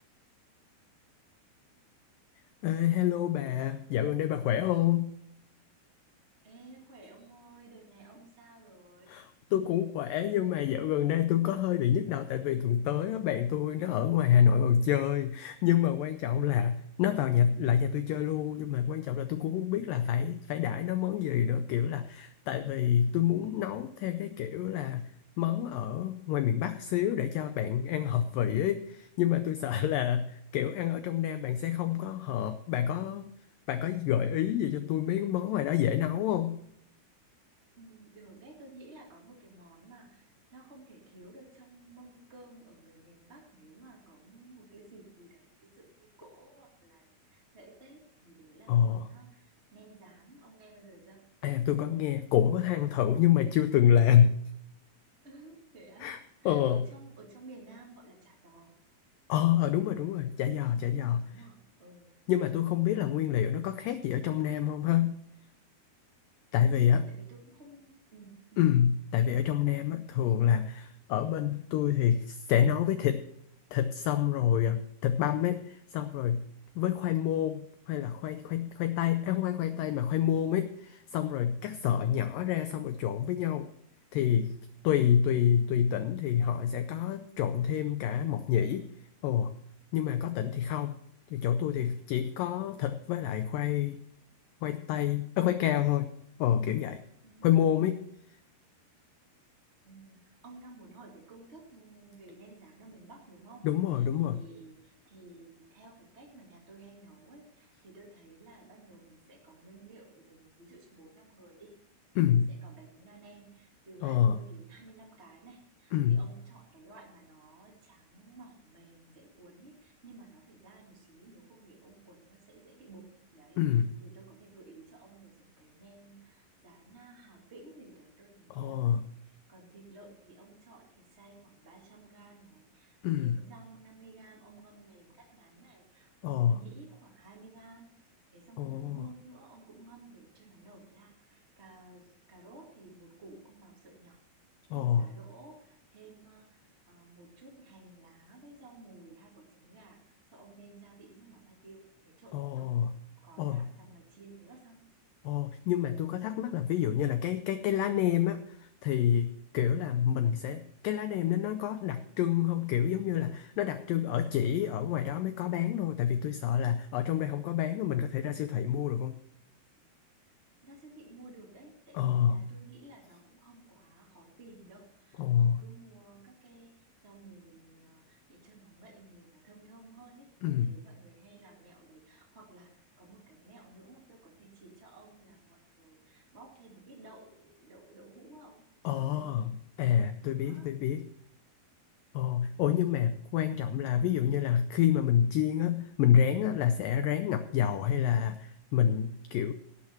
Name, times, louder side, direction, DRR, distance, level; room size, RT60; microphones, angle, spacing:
voice 1, 2.6-5.1 9.1-25.1 25.4-33.3 33.7-36.6 48.7-49.1 51.4-54.4 56.0-56.2 56.5-56.8 59.3-61.3 62.3-65.2 66.5-67.0 68.6-73.2 73.7-76.5 76.8-83.7 84.1-84.6 84.8-88.9 89.2-89.5 89.9-91.0 91.3-94.0 94.6-96.1 96.4-97.0 97.4-98.0 103.6-104.4 112.2-112.5 114.0-114.4 115.9-116.2 123.6-124.0 128.5-129.0 133.0-133.4 136.2-136.6 138.6-139.1 144.7-145.1 152.3-152.9 153.4-153.7 155.2-169.1 171.9-172.5 175.2-175.6 180.4-180.8 188.9-191.0 192.1-199.5, left 10 dB, 90° left, 10 dB, 1.9 m, -28 dB
voice 2, 6.4-9.1 37.7-51.3 55.2-56.1 56.4-58.7 61.2-62.1 66.7-68.7 97.2-98.0 99.8-111.7 112.1-128.9 129.2-144.2 144.7-152.7 153.2-154.8 170.2-170.3 170.6-189.6 190.2-190.7 192.5-193.1, right 2 dB, 25° right, -2 dB, 1.6 m, -54 dB
17.5 x 8.6 x 4.4 m, 0.73 s
omnidirectional pair, 4.6 m